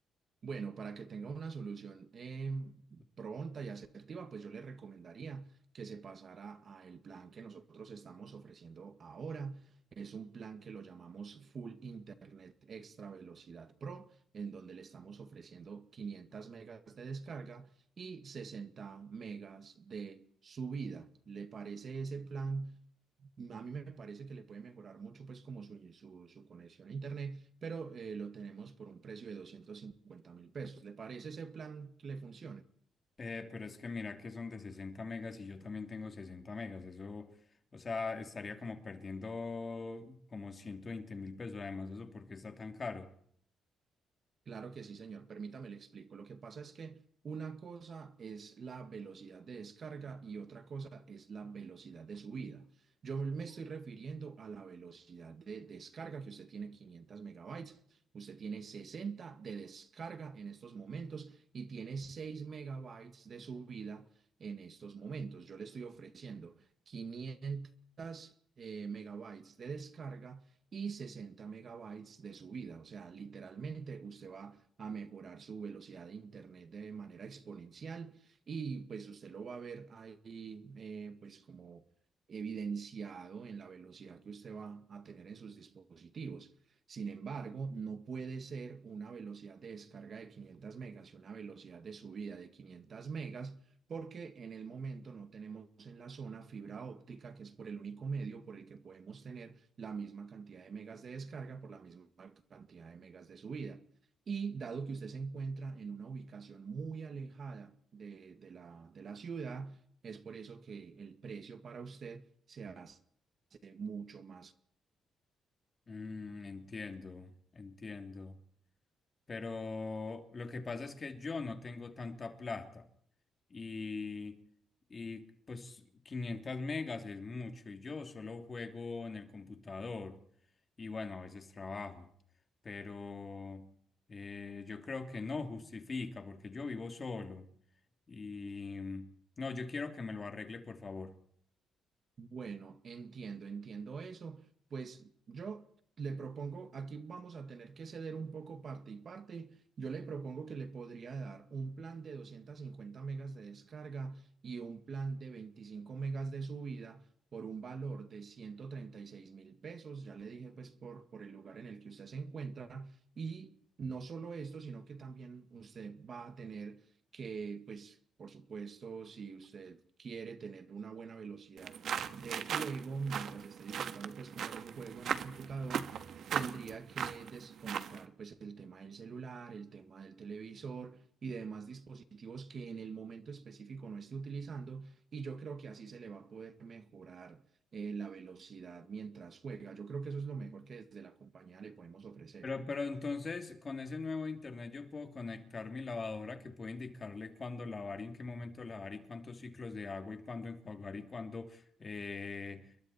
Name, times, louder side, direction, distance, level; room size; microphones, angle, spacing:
voice 1, 0.4-5.5 5.7-17.7 18.0-22.8 23.2-32.6 44.5-47.0 47.2-52.7 53.0-64.1 64.4-67.7 68.0-70.4 70.7-81.8 82.3-86.5 86.9-93.6 93.9-103.8 104.3-113.0 113.5-114.5 142.2-145.6 146.0-157.1 157.3-171.8 172.1-175.9 176.3-187.4 187.7-192.5, right 5 dB, 40° right, 1.9 m, -44 dB
voice 2, 33.2-37.3 37.7-43.1 115.9-118.4 119.3-122.9 123.5-124.4 124.9-130.2 130.8-132.1 132.6-133.6 134.1-137.5 138.1-139.1 139.4-141.2 192.4-202.7, left 4 dB, 30° left, 3.0 m, -41 dB
sound 1, 171.6-178.0, right 8 dB, 60° right, 1.5 m, -39 dB
29.5 x 22.5 x 4.4 m
cardioid pair, 140°, 0 cm